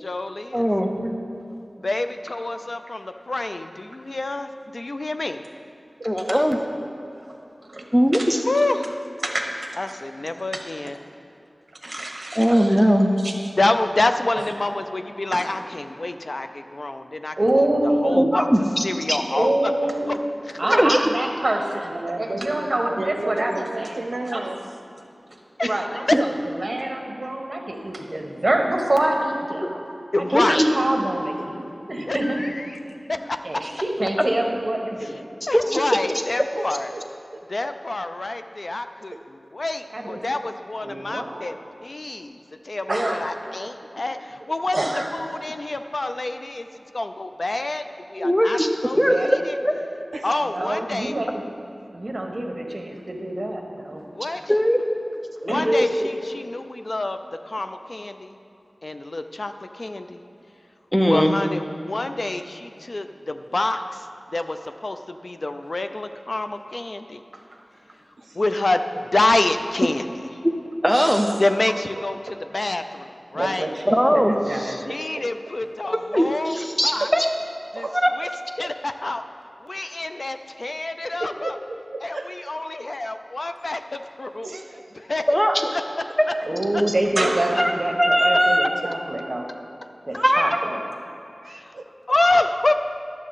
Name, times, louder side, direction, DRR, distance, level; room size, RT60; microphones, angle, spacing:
voice 1, 0.0-0.7 1.8-5.4 8.4-9.0 9.8-11.0 13.6-17.3 18.0-18.5 18.8-20.1 25.6-25.8 26.1-26.2 30.1-30.7 32.1-32.8 33.1-33.4 35.0-35.1 35.5-36.9 37.5-39.2 39.5-41.5 41.8-42.4 42.6-44.9 45.1-46.7 46.9-47.8 48.1-48.6 48.8-49.6 50.2-51.2 54.1-54.4 55.4-57.2 57.4-58.4 58.8-60.2 61.1-64.1 64.3-67.2 68.4-68.8 69.1-70.1 71.4-73.7 74.5-76.6 76.8-77.1 77.7-77.9 78.2-78.3 78.6-79.2 79.6-81.6 82.0-84.5 85.0-85.3 85.7-85.8 91.4-91.7 92.1-92.7, left 2 dB, 60° left, 8 dB, 0.4 m, -27 dB
voice 2, 0.5-0.9 6.0-6.6 7.9-8.4 12.3-13.1 18.1-19.2 20.7-21.0 29.6-29.7 30.3-30.7 35.7-35.8 48.2-48.7 49.0-49.4 49.6-49.7 54.5-54.8 55.6-55.8 60.9-61.3 70.4-70.5 70.8-71.3 73.9-74.4 75.9-76.9 78.0-78.1 85.3-85.6 86.2-86.3 87.6-87.7 88.0-88.8 90.2-90.6, equal, 5° left, 4 dB, 0.6 m, -19 dB
voice 3, 11.8-12.8 13.2-13.3 14.4-14.5 15.3-15.4 17.4-18.3 19.3-20.1 20.6-21.9 22.2-23.9 24.3-24.4 25.7-29.7 30.3-31.6 31.9-32.4 33.4-35.2 39.9-40.2 40.8-41.5 42.9-43.7 44.7-45.4 49.0-49.3 50.4-51.4 51.9-54.0 55.5-55.7 70.9-71.3 73.3-73.8 74.1-74.8 86.5-89.4 90.0-90.8, right 1 dB, 40° right, 2 dB, 1.2 m, -26 dB
voice 4, 20.6-20.9 21.9-22.6 22.9-24.6 25.6-25.7 26.1-26.2 36.6-36.7 36.9-37.0 37.3-37.4 39.1-39.2 50.1-50.3 55.4-55.5 68.2-68.4 74.9-75.0 77.0-77.1 77.7-77.9 79.7-79.9 81.2-82.3 83.6-83.7 84.4-84.9 85.3-85.4 91.4-91.9, right 2 dB, 80° right, 3 dB, 0.6 m, -32 dB
11.0 x 7.3 x 4.0 m, 2.8 s
wide cardioid pair, 60°, 0 cm